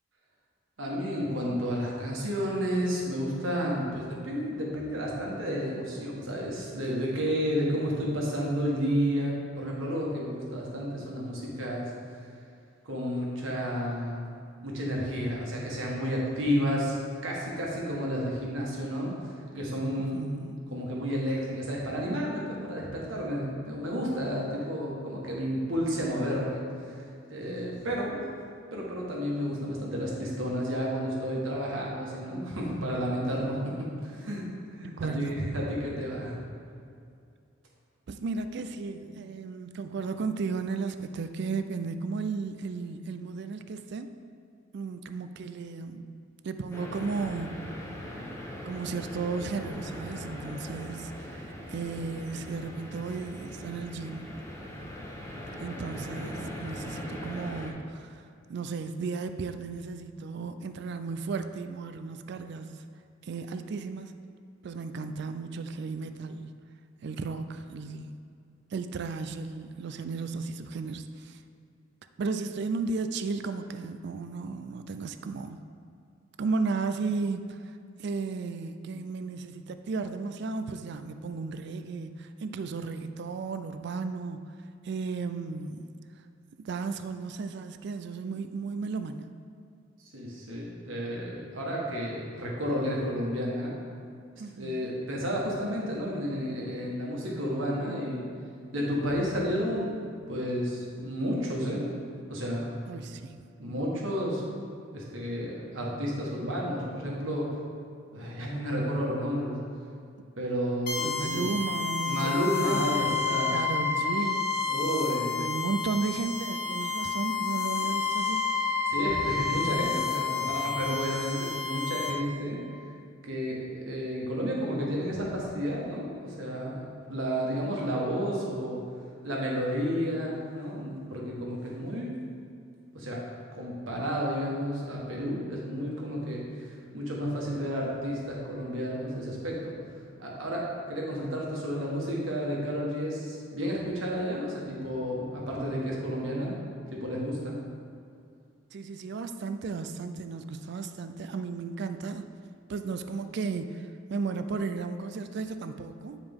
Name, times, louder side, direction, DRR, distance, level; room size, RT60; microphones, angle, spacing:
voice 1, 0.8-11.9 12.8-14.3 14.6-16.9 17.2-20.2 20.7-27.0 27.3-28.2 28.7-34.5 34.7-36.4 90.0-93.7 94.6-98.3 98.7-101.9 102.3-102.7 103.6-104.4 104.9-107.5 108.1-109.5 110.4-111.5 112.0-113.5 114.7-115.4 118.9-122.6 123.2-126.8 127.0-128.8 129.2-132.2 132.9-133.2 133.5-139.7 140.2-146.6 146.9-147.5, equal, 85° right, -3 dB, 1.5 m, -31 dB
voice 2, 20.0-20.6 35.0-35.4 38.1-44.1 44.7-46.1 46.4-47.6 48.6-54.3 55.6-58.2 58.5-62.8 63.2-64.1 64.6-66.5 67.0-68.2 68.7-71.4 72.2-75.6 76.4-84.4 84.8-85.8 86.6-89.3 94.4-94.9 102.9-103.4 111.0-114.6 115.4-118.4 148.7-152.3 152.7-156.2, right 4 dB, 60° right, 9 dB, 0.4 m, -34 dB
sound 1, 46.7-57.7, left 1 dB, 15° left, 0.9 m, -40 dB
sound 2, 110.9-122.1, left 5 dB, 50° left, 1.1 m, -30 dB
9.3 x 4.9 x 3.6 m, 2.4 s
head